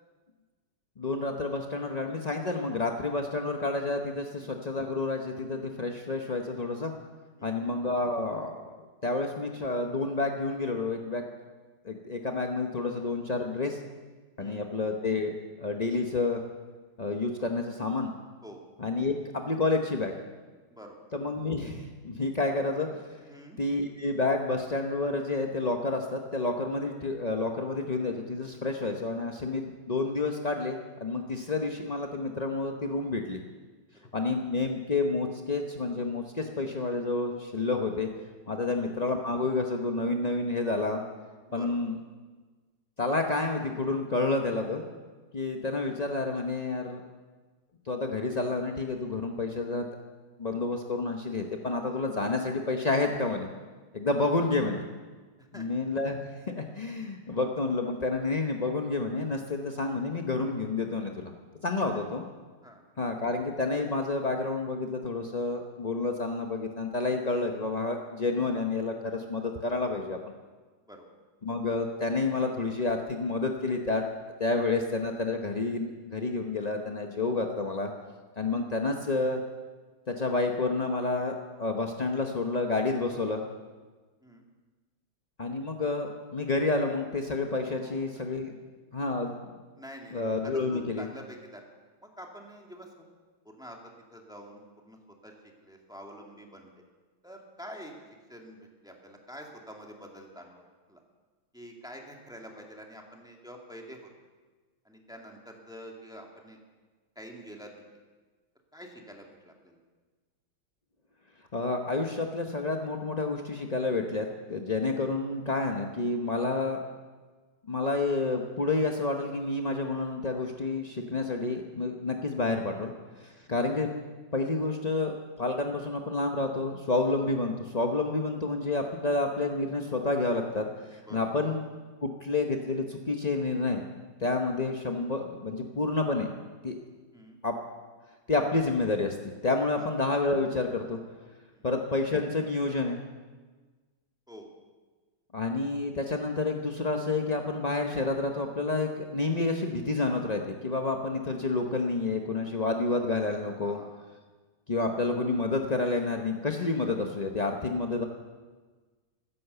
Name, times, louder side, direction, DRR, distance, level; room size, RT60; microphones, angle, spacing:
voice 1, 1.0-6.9 7.4-8.8 9.0-11.2 11.8-13.8 14.4-16.4 17.0-18.1 18.8-20.1 21.1-23.0 23.6-33.4 34.1-38.1 38.5-41.0 41.5-42.0 43.0-44.8 45.3-47.0 47.9-49.9 50.4-53.5 53.9-54.8 55.6-56.2 56.5-61.3 61.6-62.2 63.0-70.2 71.4-74.1 74.4-77.9 78.4-79.4 80.1-83.4 85.4-88.6 88.9-89.6 90.1-91.1 111.5-116.8 117.7-122.9 123.2-123.9 124.3-131.6 132.0-133.8 134.2-136.3 136.6-136.7 137.4-137.6 138.3-141.0 141.6-143.0 145.3-153.8 154.7-158.0, left 3 dB, 45° left, 3 dB, 0.5 m, -29 dB
voice 2, 23.3-23.6 31.3-31.5 34.0-34.2 38.7-38.9 41.5-41.8 54.1-54.3 55.4-55.8 61.8-62.0 62.6-62.8 70.9-71.1 84.2-84.4 87.8-88.0 89.7-91.6 92.0-92.9 93.4-93.8 94.1-95.0 95.2-95.3 95.6-96.7 97.2-97.9 98.3-100.6 100.9-101.0 101.5-104.1 104.8-106.6 107.2-107.7 108.7-109.8 131.1-131.3 137.1-137.4 139.8-139.9 141.5-141.7 144.3-144.5 153.6-154.0, equal, ahead, 0 dB, 2.0 m, -47 dB
15.5 x 13.5 x 6.8 m, 1.3 s
omnidirectional pair, 2.3 m